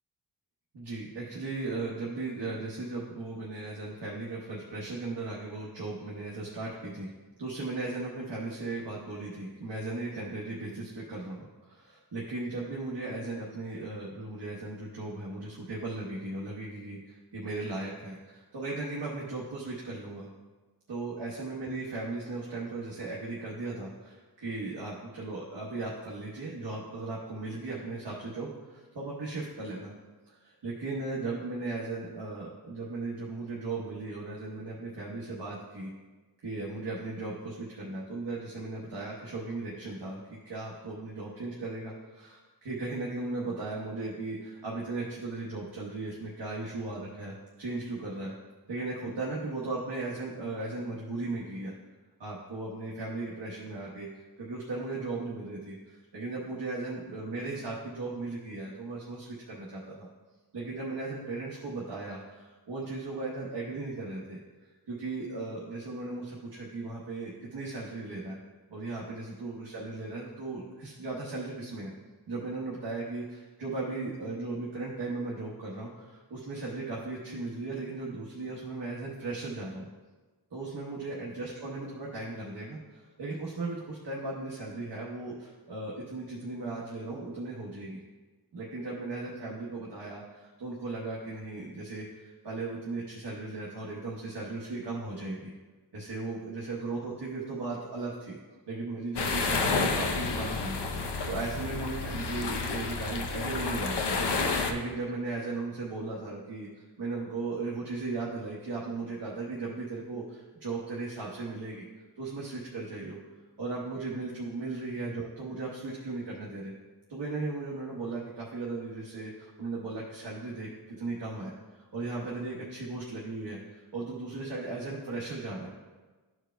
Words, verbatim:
जी, actually अ, जब भी अ, जैसे जब वो मैंने एज़ एन फैमिली का प्रेस प्रेशर के अंदर आके वो जॉब मैंने ऐज़ अ स्टार्ट की थी, तो उससे मैंने एज़ एन अपनी फैमिली से बात बोली थी कि मैं एज़ एन ये टेम्परेरी बेसिस पे कर रहा हूँ। लेकिन जब भी मुझे एज़ एन अपनी अ, जो मुझे एज़ एन जो जॉब है मुझे सूटेबल लगेगी और लगेगी कि ये मेरे लायक है, तो कहीं न कहीं मैं अपनी जॉब को स्विच कर लूँगा। तो ऐसे में मेरी फैमिलीज़ ने उस टाइम तो जैसे एग्री कर दिया था कि आप चलो अभी आप कर लीजिए, जो आप अगर आपको मिल गई अपने हिसाब से जॉब, तो आप अपनी शिफ्ट कर लेना। लेकिन अ, जब मैंने एज़ एन अ, जब मैंने जब मुझे जॉब मिली और एज़ एन मैंने अपनी फैमिली से बात की कि अ, मुझे अपनी जॉब को स्विच करना है, तो उनका जैसे मैंने बताया कि शॉकिंग रिएक्शन था कि क्या अब तू अपनी जॉब चेंज करेगा? कि कहीं न कहीं उन्होंने बताया मुझे कि अब इतनी अच्छी तो तेरी जॉब चल रही है, इसमें क्या इश्यू आ रखा है? चेंज क्यों कर रहा है? लेकिन एक होता है ना कि वो तो आपने as an a, as an मजबूरी में की है। आपको अपनी फैमिली के प्रेशर में आके, क्योंकि उस टाइम मुझे जॉब नहीं मिल रही थी। लेकिन जब मुझे एज़ एन अ, मेरे हिसाब की जॉब मिल गई है, तो मैं उसको स्विच करना चाहता था। लेकिन जब मैंने एज़ एन पेरेंट्स को बताया, वो उन चीज़ों को एज़ एन एग्री नहीं कर रहे थे। क्योंकि अ, जैसे उन्होंने मुझसे पूछा कि वहाँ पे कितनी सैलरी ले रहा है? और यहाँ पे जैसे तू सैलरी ले रहा है, तो तू किस ज़्यादा सैलरी किसमें है? जब मैंने उन्हें बताया कि जो मैं अभी अ, जो अभी करंट टाइम में मैं जॉब कर रहा हूँ, उसमें सैलरी काफ़ी अच्छी मिल रही है, लेकिन जो दूसरी है उसमें मैं एज़ एन फ्रेशर जा रहा हूँ। तो उसमें मुझे एडजस्ट होने में थोड़ा टाइम लग जाएगा। लेकिन उसमें भी तो कुछ टाइम बाद मेरी सैलरी है वो अ, इतनी जितनी मैं आज ले रहा हूँ उतनी हो जाएगी। लेकिन जब मैंने एज़ एन फैमिली को बताया, तो उनको लगा कि नहीं, जैसे पहले वो इतनी अच्छी सैलरी ले रहा था और एकदम से सैलरी उसकी कम हो जाएगी। जैसे वो जैसे ग्रोथ होती फिर तो बात अलग थी। लेकिन मेरी जो अभी सैलरी है वो काफ़ी कम थी। तो ऐसे में मेरी फैमिली को भी काफ़ी एग्री नहीं कर रहे थे। लेकिन जब मैंने एज़ एन उनसे बोला था कि मैंने उनको अ, वो चीज़ें याद दिलाई कि आपने मुझे कहा था कि जब भी तेरे को जॉब तेरे हिसाब से मिलेगी, तो उसमें स्विच कर जाइयो, और अब मुझे मिल चु मिल रही है जॉब, तो मुझे आप स्विच क्यों नहीं करने दे रहे? तो कहीं न कहीं मुझे उन्होंने बोला कि काफ़ी ज़्यादा जैसे उन्होंने बोला कि सैलरी देख कितनी कम है और यहाँ पे तेरी एक अच्छी पोस्ट लगी हुई है और तू दूसरी साइड एज़ एन फ्रेशर जा रहा है।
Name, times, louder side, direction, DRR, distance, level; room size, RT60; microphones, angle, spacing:
voice 1, 0.7-7.1 7.4-20.3 20.9-29.9 30.3-35.9 36.4-48.3 48.7-51.7 52.2-54.1 54.4-60.1 60.5-64.4 64.9-68.4 68.7-71.9 72.3-79.9 80.5-88.0 88.5-95.5 95.9-98.4 98.7-111.8 112.2-113.2 113.6-116.7 117.1-125.7, right 3 dB, 85° right, -5 dB, 1.2 m, -37 dB
sound 1, 99.2-104.7, left 4 dB, 80° left, 0.8 m, -30 dB
13.0 x 4.7 x 2.2 m, 1.3 s
wide cardioid pair, 60°, 40 cm